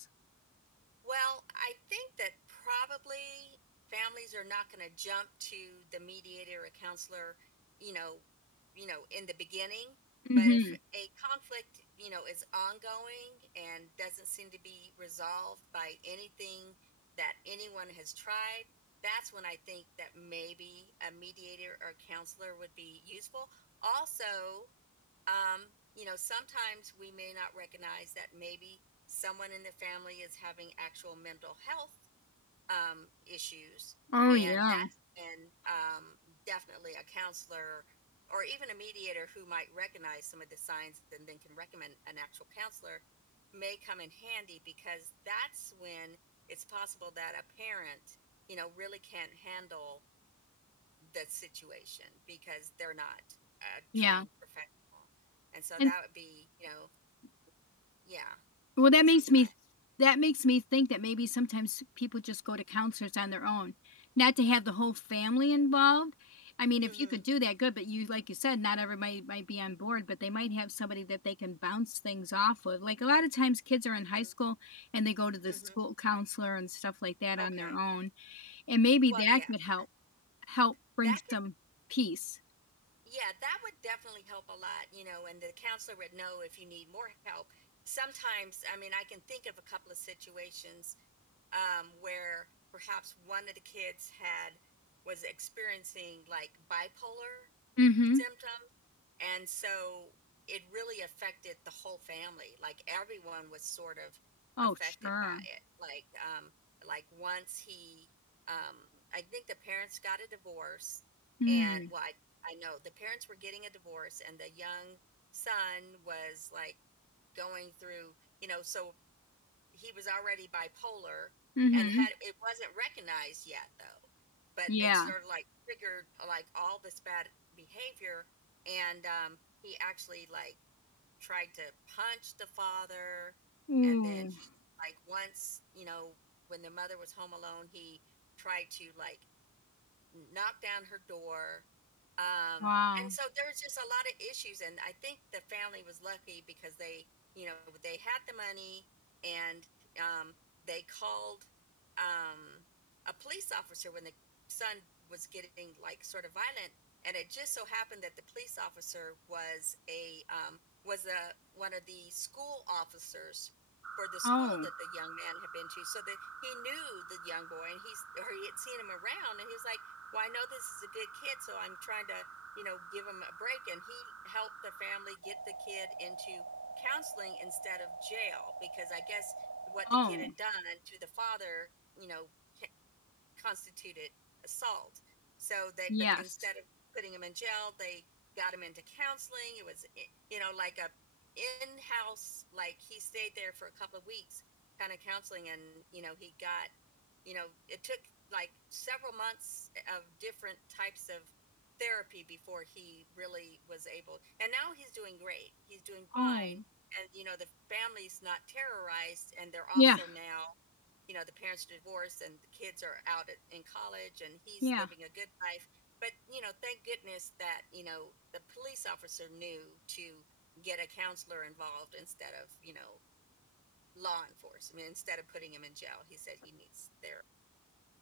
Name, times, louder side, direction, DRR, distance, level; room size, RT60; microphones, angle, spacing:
voice 1, 1.0-3.6 3.9-7.4 7.8-8.2 8.8-10.0 10.3-10.6 10.9-11.7 12.0-16.7 17.2-18.7 19.0-24.7 25.3-28.8 29.1-31.9 32.7-33.9 34.3-34.9 35.2-37.8 38.3-43.0 43.5-46.2 46.5-48.2 48.5-50.0 51.0-53.2 53.6-54.3 54.6-55.1 55.5-56.9 58.1-58.4 59.1-59.5 66.8-67.2 74.0-74.3 75.5-75.8 77.4-77.8 79.1-79.5 81.0-81.2 83.1-90.9 91.5-92.5 92.7-94.6 95.1-97.5 98.2-98.7 99.2-100.1 100.5-104.1 104.6-104.9 105.2-106.5 106.8-108.1 108.5-111.0 111.5-112.1 112.4-115.0 115.3-116.7 117.3-118.1 118.4-118.9 119.7-121.3 121.7-124.0 124.6-128.2 128.7-129.4 129.6-130.5 131.2-133.3 133.8-134.5 134.8-136.2 136.5-138.0 138.4-139.2 140.1-141.6 142.2-147.0 147.4-148.8 149.2-149.7 150.0-150.3 150.6-151.4 152.0-152.6 153.1-154.1 154.5-156.7 157.0-160.6 160.8-163.5 164.0-169.8 170.1-172.3 172.6-176.4 176.8-181.7 182.0-182.3 182.6-182.7 183.4-184.1 184.4-184.9 185.4-186.6 186.9-188.0 188.4-190.9 191.4-194.4 194.8-196.7 197.3-198.0 198.3-201.2 201.8-206.6 206.9-210.5 211.1-215.7 216.0-220.2 220.6-223.0 224.0-227.2, right 6 dB, 40° right, 5.3 m, -42 dB
voice 2, 10.3-10.8 34.1-34.9 53.9-54.3 55.8-55.9 58.8-59.5 60.0-63.7 64.2-66.1 66.4-79.9 80.5-81.5 81.9-82.4 97.8-98.2 104.6-104.8 105.0-105.5 111.4-111.9 121.6-122.1 124.7-125.1 133.7-134.4 142.6-143.1 164.2-164.7 179.9-180.2 185.9-186.2 206.1-206.6 209.8-210.0 214.6-214.9, left 3 dB, 65° left, 2.4 m, -29 dB
sound 1, 163.8-180.3, right 4 dB, 80° right, 6.0 m, -46 dB
open air
head